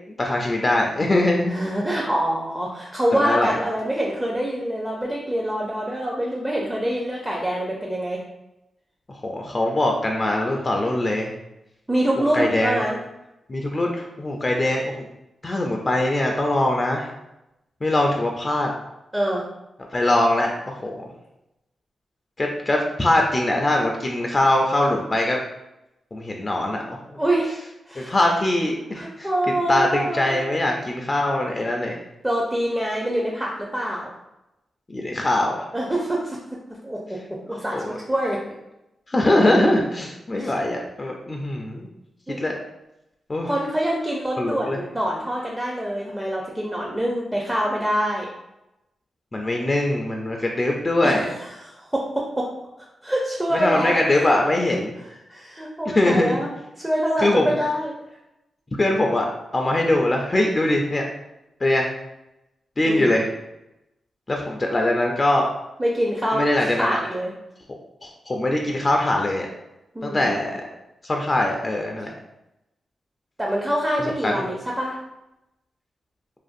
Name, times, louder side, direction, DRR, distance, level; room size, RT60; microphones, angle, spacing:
voice 1, 0.2-1.5 3.1-3.5 9.1-11.3 12.3-12.8 13.5-15.0 15.4-17.1 17.8-18.7 19.9-21.1 22.4-25.4 26.1-27.0 28.0-29.3 29.7-32.0 34.9-35.6 37.7-38.0 39.1-41.9 42.4-42.6 43.3-43.5 44.4-44.8 49.3-51.3 53.5-54.9 55.9-56.4 57.2-57.5 58.8-59.3 59.5-61.1 61.6-61.9 62.8-63.3 64.3-65.5 66.3-67.0 68.0-69.5 70.0-70.6 71.0-72.1 74.2-74.3, left 1 dB, 35° left, 1 dB, 0.4 m, -22 dB
voice 2, 1.5-8.2 11.9-13.0 19.1-19.4 27.1-27.6 27.9-28.2 28.9-30.6 32.2-34.1 35.7-36.4 36.8-37.0 37.5-38.4 40.4-40.5 42.3-42.4 43.4-48.3 51.0-51.3 51.6-52.5 53.0-54.3 55.3-56.5 56.8-57.9 62.8-63.2 65.8-67.3 69.9-70.3 73.4-75.0, right 1 dB, 15° right, -2 dB, 0.5 m, -25 dB
2.5 x 2.4 x 2.5 m, 0.92 s
supercardioid pair, 45°, 0 cm